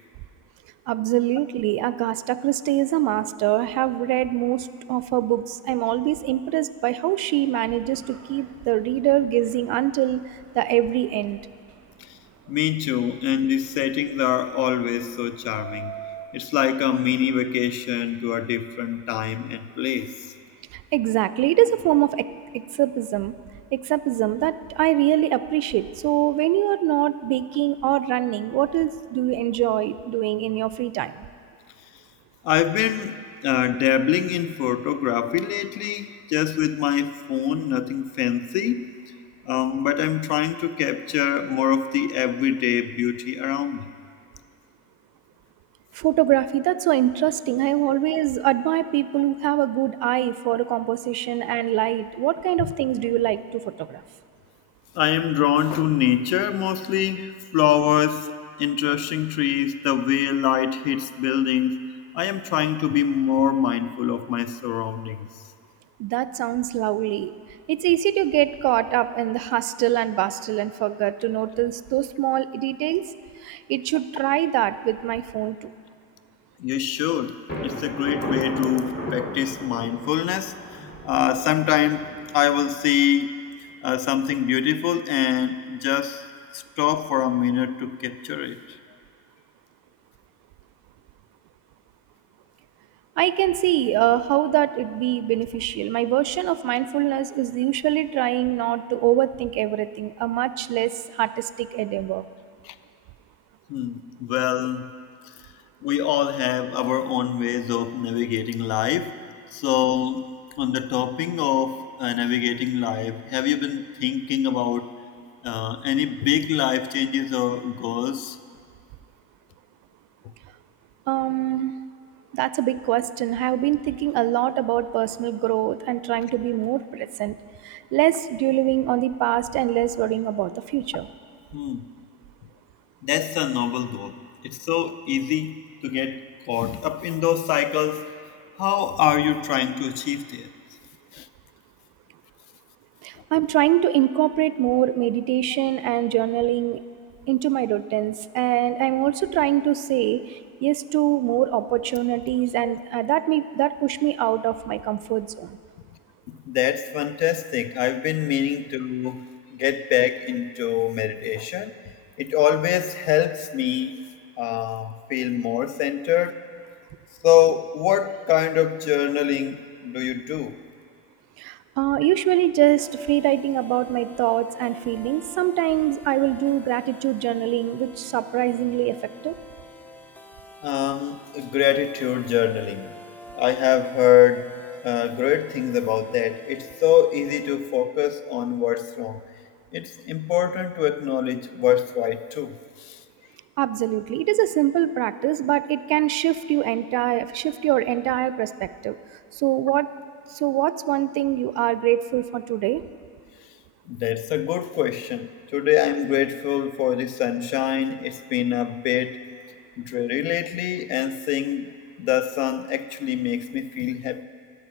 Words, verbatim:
Absolutely. Agatha Christie is a master. I have read most of her books. I'm always impressed by how she manages to keep the reader guessing until the every end. Me too, and the settings are always so charming. It's like a mini vacation to a different time and place. Exactly. It is a form of ex- escapism, escapism that I really appreciate. So, when you are not baking or running, what else do you enjoy doing in your free time? I've been uh, dabbling in photography lately, just with my phone, nothing fancy. Um, but I'm trying to capture more of the everyday beauty around me. Photography, that's so interesting. I have always admired people who have a good eye for composition and light. What kind of things do you like to photograph? I am drawn to nature mostly, flowers, interesting trees, the way light hits buildings. I am trying to be more mindful of my surroundings. That sounds lovely. It's easy to get caught up in the hustle and bustle and forget to notice those small details. It should try that with my phone too. You should. It's a great way to practice mindfulness. Uh, Sometimes I will see uh, something beautiful and just stop for a minute to capture it. I can see uh, how that would be beneficial. My version of mindfulness is usually trying not to overthink everything, a much less artistic endeavor. Well, we all have our own ways of navigating life. So, on the topic of uh, navigating life, have you been thinking about uh, any big life changes or goals? Um, that's a big question. I have been thinking a lot about personal growth and trying to be more present, less dwelling on the past and less worrying about the future. That's a noble goal. It's so easy to get caught up in those cycles. How are you trying to achieve that? I'm trying to incorporate more meditation and journaling into my routines, and I'm also trying to say yes to more opportunities, and uh, that me that push me out of my comfort zone. That's fantastic. I've been meaning to get back into meditation. It always helps me uh, feel more centered. So, what kind of journaling do you do? Uh, usually, just free writing about my thoughts and feelings. Sometimes I will do gratitude journaling, which surprisingly effective. Um, Gratitude journaling. I have heard uh, great things about that. It's so easy to focus on what's wrong. It's important to acknowledge what's right too. Absolutely, it is a simple practice, but it can shift you entire shift your entire perspective. So what? So what's one thing you are grateful for today? That's a good question. Today I'm grateful for the sunshine. It's been a bit dreary lately, and seeing the sun actually makes me feel happy.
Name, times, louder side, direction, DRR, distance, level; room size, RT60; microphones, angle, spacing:
voice 1, 0.9-10.2 10.5-11.4 20.7-22.3 22.5-23.3 23.7-31.2 45.9-54.0 66.0-67.3 67.7-73.0 73.4-75.7 93.2-102.3 121.1-121.7 122.3-127.4 127.6-131.1 143.0-146.8 147.3-155.6 171.4-179.0 179.2-179.3 193.6-199.0 199.3-199.9 200.3-202.8, right 16 dB, 60° right, 16 dB, 0.5 m, -23 dB
Subway metro underground, 7.9-16.3, right 11 dB, 35° right, 0.9 m, -45 dB
voice 2, 12.5-15.9 16.3-20.1 32.4-38.9 39.5-43.8 47.9-48.0 54.9-58.3 58.6-61.8 62.1-65.3 76.6-77.4 77.6-82.1 82.3-83.3 83.8-86.3 86.5-88.8 102.6-102.7 103.7-104.9 105.8-109.2 109.5-110.3 110.6-114.9 115.4-118.4 131.5-131.8 133.0-134.1 134.4-138.1 138.6-140.5 141.1-141.3 152.6-152.7 156.3-159.2 159.5-161.7 162.2-164.0 164.4-166.3 167.2-170.6 180.6-182.9 183.3-184.5 184.8-189.2 189.7-192.5 192.8-193.0 203.9-209.2 209.8-211.7 212.0-214.2, left 12 dB, 85° left, 14 dB, 0.5 m, -24 dB
Thunder, 77.5-83.1, left 1 dB, 25° left, 2.7 m, -34 dB
sound 1, 172.8-187.6, left 1 dB, 5° left, 0.5 m, -46 dB
11.0 x 6.6 x 5.7 m, 2.2 s
supercardioid pair, 80°, 42 cm